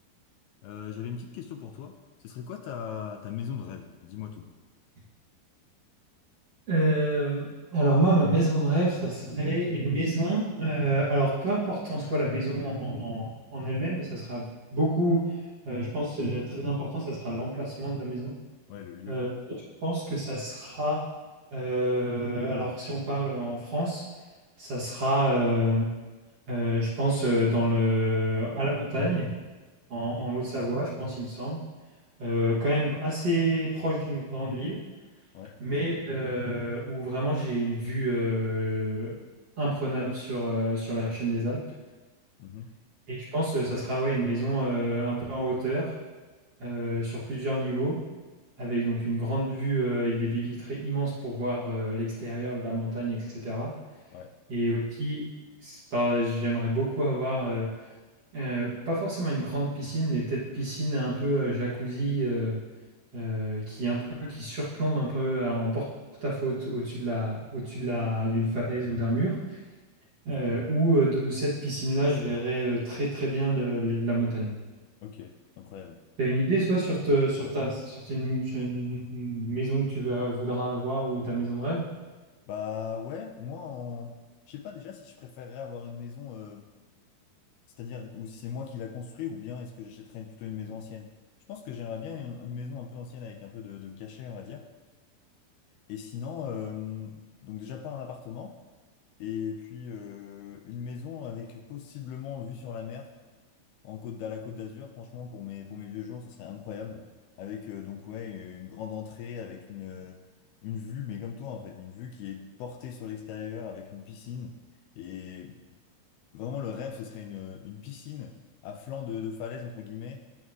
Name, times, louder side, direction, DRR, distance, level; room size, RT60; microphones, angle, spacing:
voice 1, 0.6-4.5 18.7-19.2 30.2-30.3 35.3-35.6 42.4-42.7 54.1-54.4 75.0-76.0 82.5-84.2 84.5-86.7 87.8-91.2 91.5-94.7 95.9-98.6 99.2-103.1 103.8-107.1 107.4-110.3 110.6-114.5 115.0-115.6 116.3-120.2, left 7 dB, 80° left, 4 dB, 2.4 m, -39 dB
voice 2, 6.7-14.4 14.7-15.2 15.6-18.3 19.1-19.3 19.8-21.0 21.5-24.0 24.6-25.9 26.5-29.3 29.9-31.6 32.2-34.8 35.6-39.1 39.6-41.6 43.1-45.9 46.6-48.0 48.6-53.7 54.5-55.2 55.6-57.7 58.3-62.6 63.1-65.8 66.2-69.6 70.2-74.5 76.2-81.9, right 1 dB, 40° right, -8 dB, 2.8 m, -28 dB
22.0 x 9.5 x 3.2 m, 1.3 s
omnidirectional pair, 5.3 m